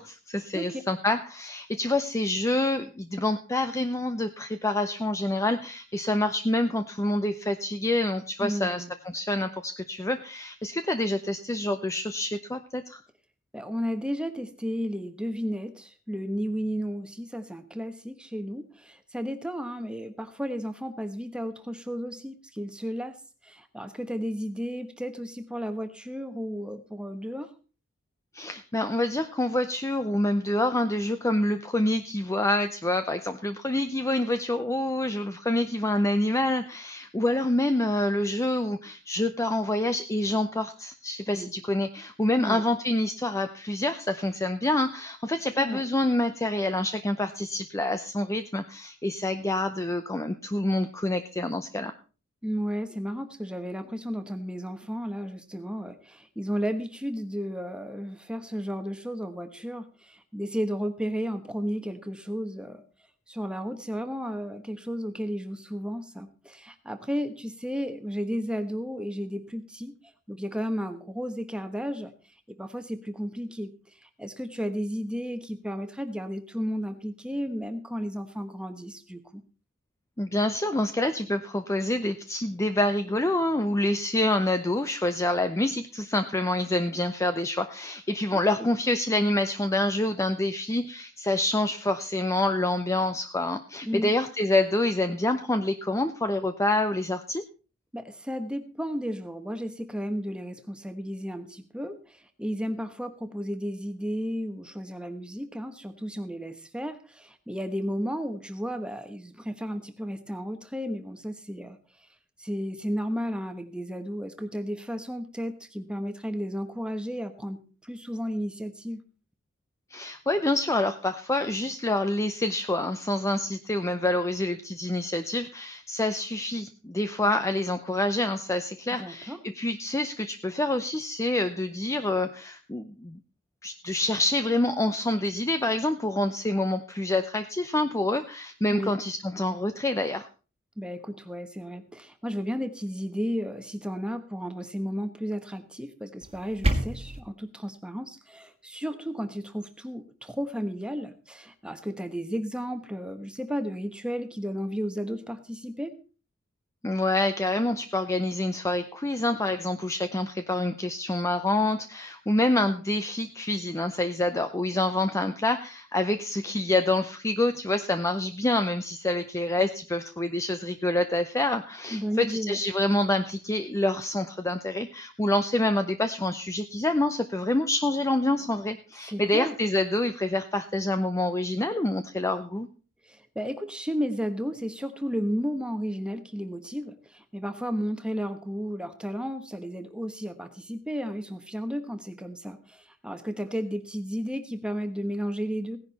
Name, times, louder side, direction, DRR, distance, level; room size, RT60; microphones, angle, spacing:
voice 1, 0.0-13.0 28.3-51.9 80.2-97.4 119.9-133.2 133.6-140.3 156.8-182.7, left 1 dB, 15° left, 9 dB, 0.6 m, -27 dB
voice 2, 8.4-8.9 13.5-23.2 23.4-27.5 41.3-41.5 42.4-42.6 45.6-45.8 52.4-62.8 63.3-69.9 70.3-72.1 72.5-73.7 74.0-79.4 88.3-88.7 93.9-94.1 97.9-111.8 112.4-119.0 129.0-129.4 138.7-138.9 140.8-156.0 171.9-172.6 179.0-179.6 183.1-195.8, equal, 5° right, 9 dB, 1.2 m, -33 dB
sound 1, 146.2-147.2, right 1 dB, 30° right, 1.6 m, -28 dB
16.5 x 10.5 x 4.1 m, 0.35 s
head